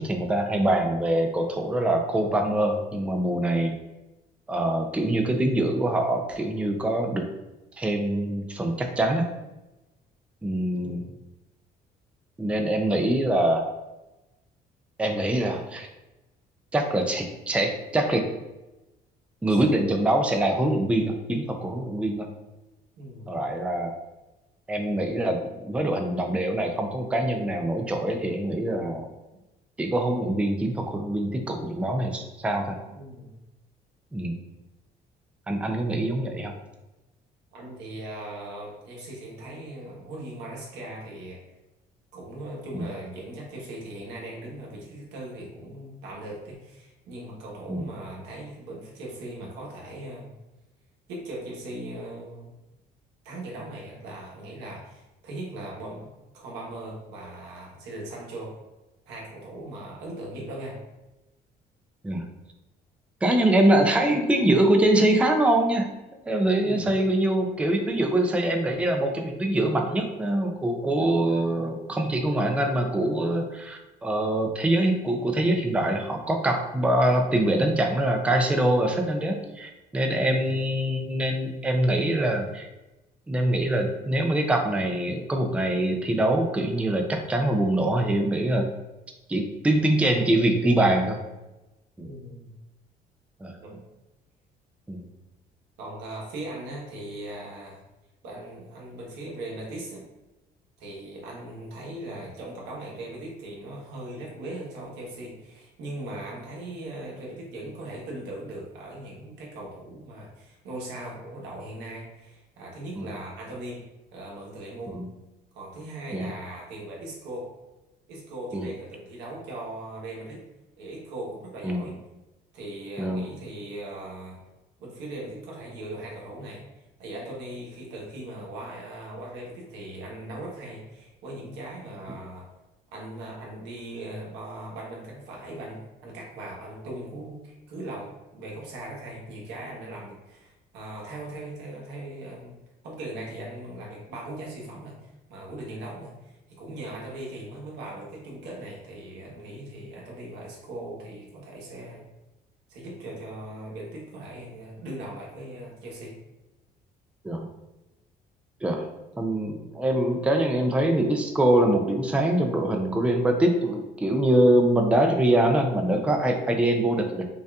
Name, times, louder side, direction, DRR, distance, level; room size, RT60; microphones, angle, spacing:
voice 1, 0.0-3.8 4.5-7.3 7.8-9.3 10.4-11.0 12.4-13.7 15.0-15.9 16.7-18.2 19.4-22.3 23.3-23.9 24.7-25.4 25.6-29.1 29.8-32.8 34.1-34.4 35.5-36.5 42.7-42.8 47.7-47.8 62.0-62.2 63.2-65.9 66.2-82.7 83.3-88.7 89.3-91.2 92.0-92.1 93.4-93.6 94.9-95.0 113.0-113.1 114.9-115.1 116.1-116.3 118.5-118.7 121.6-121.8 123.0-123.2 157.2-157.5 158.6-158.9 159.2-167.3, right 1 dB, 5° right, 4 dB, 0.4 m, -24 dB
voice 2, 23.0-23.3 32.9-33.4 37.5-41.4 42.1-50.3 51.1-52.5 53.2-56.1 56.3-58.5 59.1-60.8 66.6-66.9 80.1-80.6 92.0-92.5 93.6-93.8 95.8-97.8 98.2-100.0 100.8-113.8 114.1-115.0 115.5-117.5 118.1-120.4 120.8-122.0 122.5-124.4 124.8-126.6 127.0-132.4 132.9-142.6 142.8-152.0 152.7-156.1, right 1 dB, 85° right, -3 dB, 1.1 m, -39 dB
5.2 x 2.4 x 2.3 m, 1.0 s
cardioid pair, 110°, 17 cm